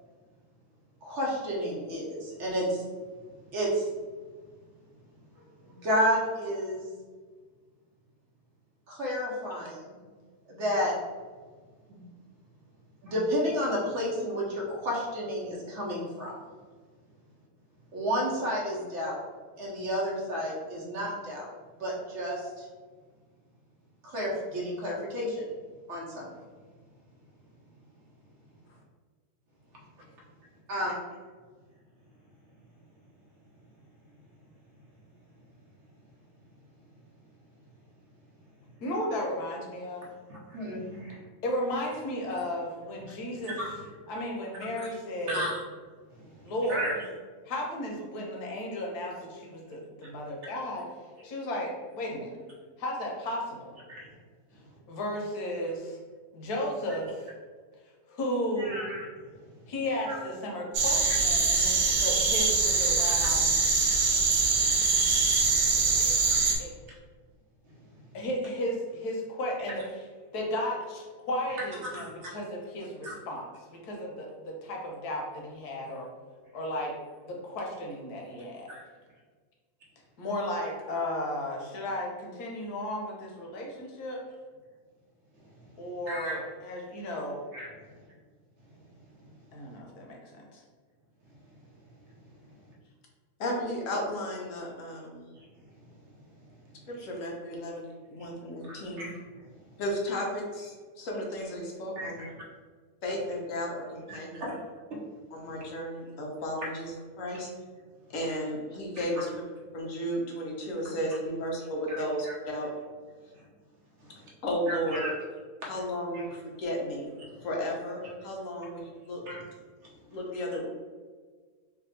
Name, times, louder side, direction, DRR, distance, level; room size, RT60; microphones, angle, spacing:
voice 1, 1.0-2.8 3.5-3.9 5.6-6.8 8.9-10.0 10.5-10.9 11.9-12.0 13.0-16.4 17.9-19.2 19.6-21.5 21.8-22.7 24.0-25.4 25.9-26.4 30.7-31.0 40.5-41.2 43.4-43.7 44.8-44.9 45.3-45.6 46.2-47.0 53.9-54.1 58.6-59.1 60.1-60.2 63.1-63.3 66.9-67.0 71.9-72.3 73.0-73.1 78.7-78.8 86.1-86.4 87.5-87.7 95.4-95.5 98.7-99.2 102.0-102.1 104.1-104.6 112.2-112.3 114.0-114.3 114.7-115.1 115.6-115.7 117.2-117.3 119.3-119.4, equal, 55° right, -4 dB, 1.0 m, -31 dB
voice 2, 38.8-40.1 41.4-43.6 44.1-45.5 46.4-47.0 47.5-50.9 51.2-52.4 52.8-53.6 54.9-56.0 56.3-57.3 58.1-58.8 59.7-63.6 66.0-66.1 66.6-66.7 68.1-69.8 70.3-76.1 76.5-76.9 77.3-78.7 80.2-84.2 85.8-87.4 89.5-90.6, left 1 dB, 90° left, 0 dB, 1.4 m, -34 dB
Selva Pucallpa, 60.7-66.6, right 4 dB, 85° right, 1.2 m, -24 dB
voice 3, 93.4-95.3 96.9-97.8 98.1-99.1 99.8-102.3 103.0-104.4 105.3-107.5 108.1-109.3 109.7-112.7 114.4-115.1 115.7-117.1 117.4-119.2 120.1-120.7, equal, 65° left, -2 dB, 1.1 m, -34 dB
3.4 x 2.3 x 4.0 m, 1.5 s
omnidirectional pair, 1.6 m